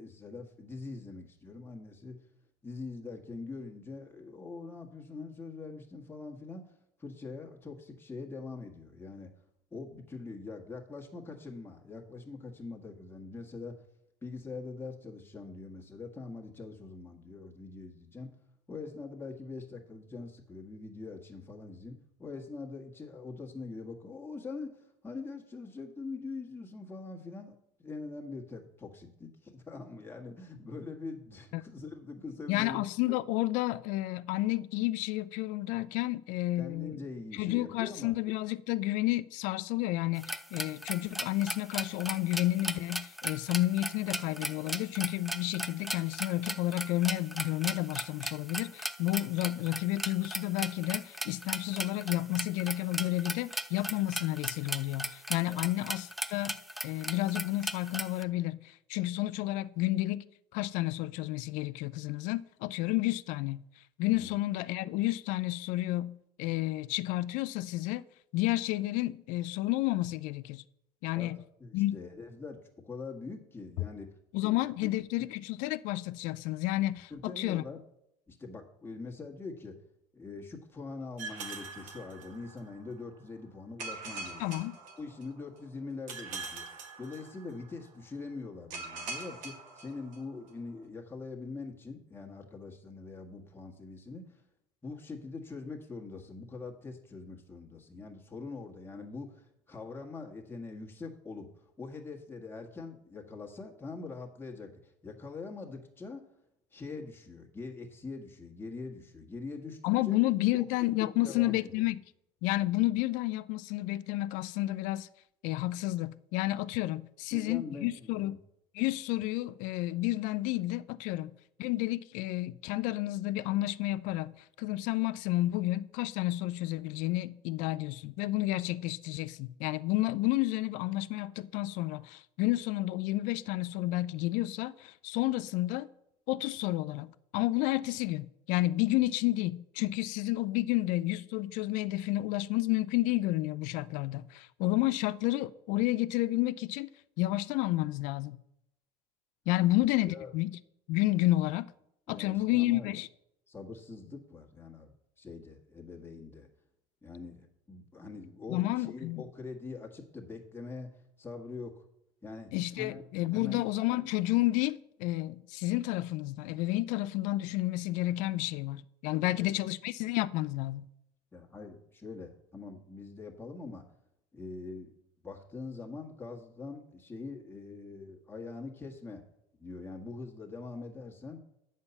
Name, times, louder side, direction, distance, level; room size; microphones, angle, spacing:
voice 1, 0.0-2.2 2.6-6.6 7.0-9.3 9.7-13.8 14.2-18.4 18.7-32.8 36.6-38.1 55.5-55.6 64.1-64.3 71.1-74.9 75.2-75.3 77.1-77.8 78.3-79.7 80.1-84.6 85.0-94.2 94.8-106.3 106.7-110.2 111.2-111.7 117.3-118.3 150.1-150.3 152.1-152.9 153.5-156.5 157.0-161.8 162.2-163.0 163.3-163.7 169.2-169.6 171.3-173.8 174.3-174.9 175.2-179.2 179.6-181.4, left 3 dB, 15° left, 1.6 m, -43 dB
voice 2, 32.5-37.0 37.3-56.6 56.8-60.2 60.5-63.6 64.0-68.0 68.3-70.6 71.0-71.4 71.7-72.0 74.3-77.6 84.4-84.8 109.8-112.0 112.4-115.1 115.4-118.4 118.7-124.3 124.6-135.9 136.3-146.9 147.2-148.4 149.5-150.6 150.9-151.7 152.1-153.1 158.5-159.2 162.5-170.8, left 17 dB, 70° left, 0.4 m, -31 dB
sound 1, 40.2-58.2, equal, ahead, 0.6 m, -37 dB
sound 2, 81.2-82.8 83.8-85.5 86.1-87.7 88.7-90.5, right 3 dB, 65° right, 2.0 m, -43 dB
7.9 x 5.5 x 7.0 m
supercardioid pair, 90°, 14 cm